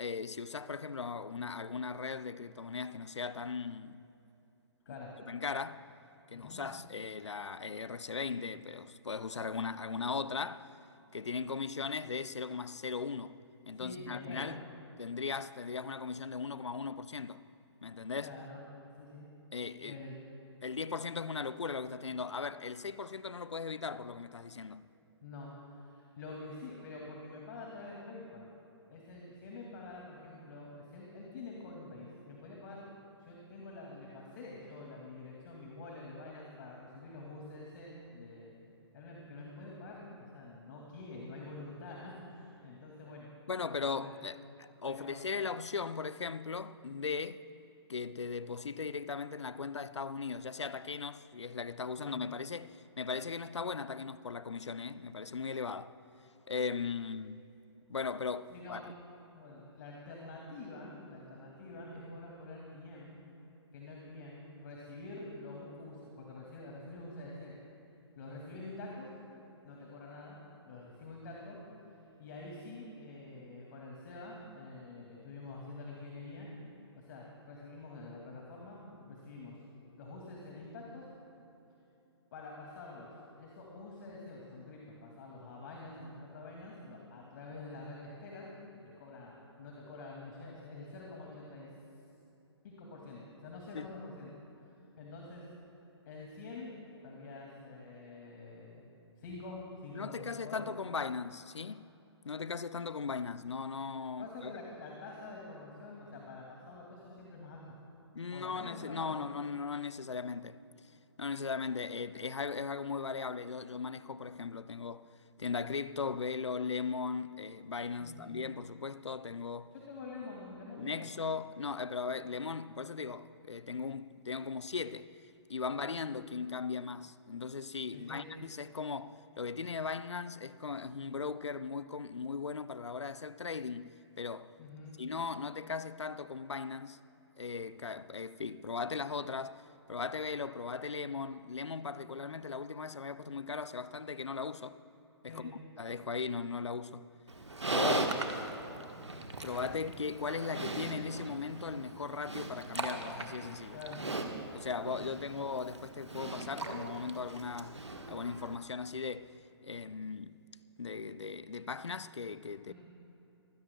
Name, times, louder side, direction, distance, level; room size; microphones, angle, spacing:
voice 1, 0.0-4.0 5.2-5.9 6.3-10.7 11.1-13.4 13.7-14.6 15.0-17.4 17.8-18.4 19.5-20.0 20.6-24.9 43.5-47.4 47.9-55.9 56.5-57.5 57.9-58.9 93.7-93.9 99.9-101.9 102.2-104.5 108.1-110.6 111.2-115.1 115.4-119.7 120.8-125.1 125.5-134.5 135.0-137.0 137.4-144.8 145.2-145.5 145.8-147.1 147.7-148.3 149.4-153.8 154.5-157.8 158.1-159.3 159.6-160.4 160.8-162.7, left 5 dB, 85° left, 0.4 m, -38 dB
voice 2, 6.3-6.6 13.7-14.6 18.2-18.7 19.0-19.3 19.8-20.1 25.2-28.5 28.9-32.8 33.2-38.5 38.9-43.3 43.6-44.1 44.9-45.2 52.0-52.1 58.5-58.9 59.2-63.2 63.7-67.5 68.2-69.1 69.6-70.4 70.7-71.6 71.9-76.5 77.0-79.6 80.0-81.0 82.3-88.5 89.0-91.7 92.6-94.3 95.0-95.4 96.0-96.7 97.0-98.8 99.2-100.7 104.2-107.8 108.3-109.2 118.0-118.4 119.7-121.1 125.7-125.9 127.9-128.3 134.6-135.0 142.2-142.3 145.3-145.5 147.7-148.0 153.7-154.0 155.0-155.3 162.7-162.8, left 3 dB, 50° left, 2.3 m, -47 dB
Livestock farm animals working animals, 147.3-158.6, right 2 dB, 90° right, 1.3 m, -39 dB
25.5 x 15.5 x 2.3 m
figure-of-eight pair, 125°, 14 cm